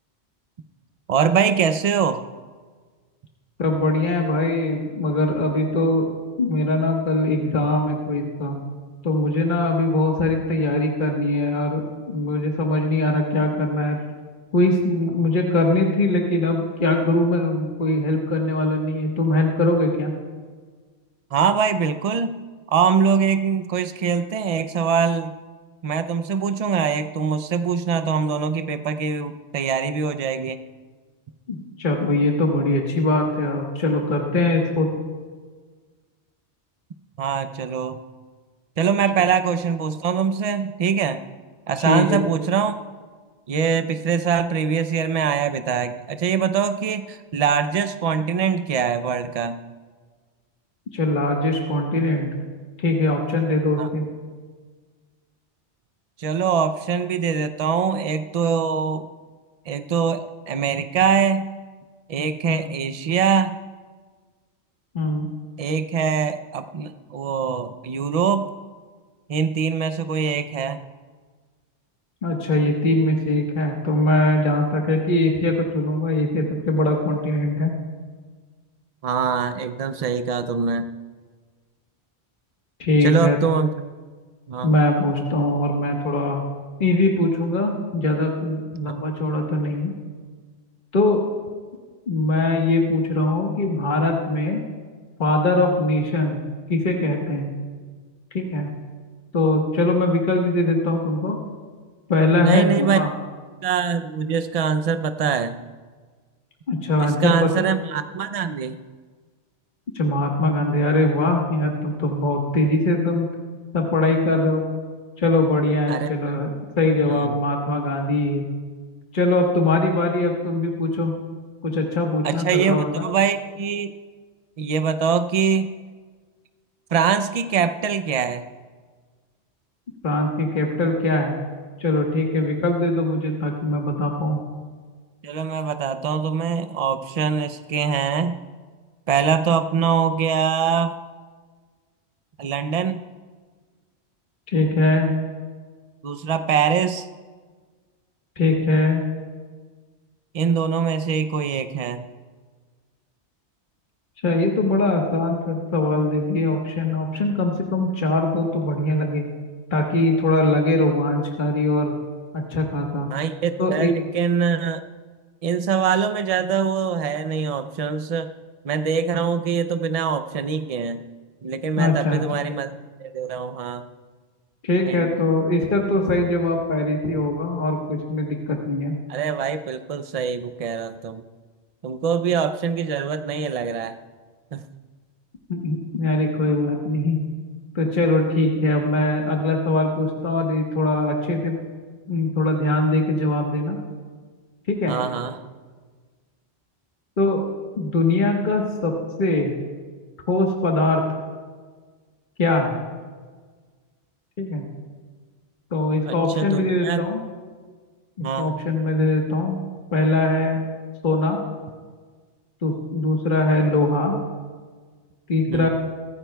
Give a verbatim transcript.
और भाई कैसे हो? सब बढ़िया है भाई। मगर अभी तो मेरा ना कल एग्जाम है क्विज का। तो मुझे ना अभी बहुत सारी तैयारी करनी है और मुझे समझ नहीं आ रहा क्या करना है। क्विज मुझे करनी थी लेकिन अब क्या करूं मैं, कोई हेल्प करने वाला नहीं है। तुम हेल्प करोगे क्या? हाँ भाई बिल्कुल। और हम लोग एक क्विज खेलते हैं। एक सवाल मैं तुमसे पूछूंगा, एक तुम मुझसे पूछना, तो हम दोनों की पेपर की तैयारी भी हो जाएगी। चलो ये तो बड़ी अच्छी बात है, अब चलो करते हैं इसको। हाँ चलो। चलो मैं पहला क्वेश्चन पूछता हूँ तुमसे, ठीक है? आसान ठीक सा है। पूछ रहा हूँ। ये पिछले साल प्रीवियस ईयर में आया भी था। अच्छा ये बताओ कि लार्जेस्ट कॉन्टिनेंट क्या है वर्ल्ड का? चलो लार्जेस्ट कॉन्टिनेंट। ठीक है, ऑप्शन दे दो हाँ, उसके। चलो ऑप्शन भी दे देता हूँ। एक तो एक तो अमेरिका है, एक है एशिया, हम्म। एक है अपना वो यूरोप। इन तीन में से कोई एक है। अच्छा, ये तीन में से एक है तो मैं जहाँ तक है कि एशिया को चुनूंगा। एशिया सबसे बड़ा कॉन्टिनेंट है। हाँ एकदम सही कहा तुमने। ठीक चलो है। अब तुम। हाँ। मैं पूछता हूँ और मैं थोड़ा इजी पूछूंगा, ज्यादा लंबा चौड़ा तो नहीं। तो मैं ये पूछ रहा हूँ कि भारत में फादर ऑफ नेशन किसे कहते हैं? ठीक है, तो चलो मैं विकल्प भी दे देता हूँ तुमको। पहला है नहीं नहीं भाई, मोहा। इसका मुझे इसका आंसर पता है। अच्छा, इसका आंसर आंसर है बता। महात्मा गांधी। अच्छा, महात्मा गांधी। अरे वाह यार, तुम तो बहुत तेजी से तुम सब पढ़ाई कर रहे हो। चलो बढ़िया है, अरे चलो। सही जवाब हम्म। महात्मा गांधी है। चलो अब तुम्हारी बारी, अब तुम भी पूछो। कुछ अच्छा पूछना, अच्छा ये तगड़ा वाला। बताओ भाई कि ये बताओ कि फ्रांस की कैपिटल क्या है? फ्रांस की कैपिटल क्या है? चलो ठीक है, विकल्प दे दो मुझे ताकि मैं बता पाऊँ। चलो मैं बताता हूँ तुम्हें। ऑप्शन इसके हैं। पहला तो अपना हो गया लंदन। ठीक है। दूसरा पेरिस। ठीक है। इन दोनों में से ही कोई एक है। अच्छा, ये तो बड़ा आसान सा सवाल दे दिए। ऑप्शन ऑप्शन कम से कम चार दो तो बढ़िया लगे, ताकि थोड़ा लगे रोमांचकारी और अच्छा खासा। हाँ ये तो तो है, एक। लेकिन इन सवालों में ज्यादा वो है नहीं ऑप्शंस। मैं देख रहा हूँ कि ये तो बिना ऑप्शन ही के हैं, लेकिन मैं तब अच्छा भी अच्छा। तुम्हारी मदद दे दे रहा हूँ। हाँ। ठीक है, तो इसका तो सही जवाब पेरिस ही होगा और कुछ में दिक्कत नहीं है। अरे भाई बिल्कुल सही वो कह रहा तुम। तुमको भी ऑप्शन की जरूरत नहीं है लग रहा है। अरे कोई बात नहीं। तो चलो ठीक है, अब मैं अगला सवाल पूछता हूँ और ये थोड़ा अच्छे से हम्म, थोड़ा ध्यान दे के जवाब देना। ठीक है। हाँ हाँ। तो दुनिया का सबसे ठोस पदार्थ क्या है? ठीक है, तो इसका अच्छा ऑप्शन भी दे दुनिया। देता हूँ। इसका हाँ। ऑप्शन में दे देता हूँ। पहला है सोना। दू, दूसरा है लोहा। तीसरा हम्म।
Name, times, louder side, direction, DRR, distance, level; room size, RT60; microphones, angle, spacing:
voice 1, 1.1-2.2 21.3-22.3 22.7-25.3 25.8-30.6 37.2-38.0 38.8-41.2 41.7-42.8 43.5-49.6 53.8-53.9 56.2-59.1 59.7-61.4 62.1-63.6 65.6-68.5 69.3-70.8 79.0-80.9 83.0-83.7 84.5-84.7 88.9-89.1 102.4-103.0 103.6-105.6 107.0-108.8 115.9-116.1 117.1-117.4 122.2-123.9 124.6-125.7 126.9-128.4 135.2-138.4 139.1-140.9 142.4-143.0 146.0-147.1 150.3-152.0 163.1-164.8 165.4-168.3 168.6-171.0 171.4-172.7 173.0-173.8 174.9-175.1 179.1-181.2 181.8-183.9 184.5-184.6 194.9-195.4 206.1-207.0 208.2-208.5 215.5-215.7, right 6 dB, 45° right, 10 dB, 0.5 m, -23 dB
voice 2, 3.6-6.1 6.4-8.6 9.0-11.8 12.1-14.0 14.5-20.1 31.5-34.9 41.8-42.2 50.9-52.3 52.8-54.0 62.5-62.6 64.9-65.3 72.2-77.7 82.8-83.4 84.6-86.4 86.8-89.9 90.9-91.2 92.1-94.6 95.2-96.4 96.7-97.5 98.3-98.7 99.3-101.4 102.1-103.1 106.7-107.7 109.9-113.3 113.7-114.6 115.2-116.5 116.8-118.4 119.1-121.1 121.6-123.0 130.0-131.3 131.8-134.4 144.5-145.1 148.4-149.0 154.2-159.3 159.7-161.9 162.3-163.1 163.6-163.9 171.8-172.2 174.6-178.9 185.5-187.2 187.7-191.6 192.1-193.8 194.7-195.0 197.2-197.4 197.8-199.5 200.3-201.0 202.4-202.7 204.4-204.6 205.7-207.2 208.2-209.6 209.9-210.6 211.0-211.4 212.6-214.2 215.3-215.7, left 2 dB, 45° left, 1 dB, 1.5 m, -21 dB
24.5 x 14.5 x 2.3 m, 1.5 s
omnidirectional pair, 1.2 m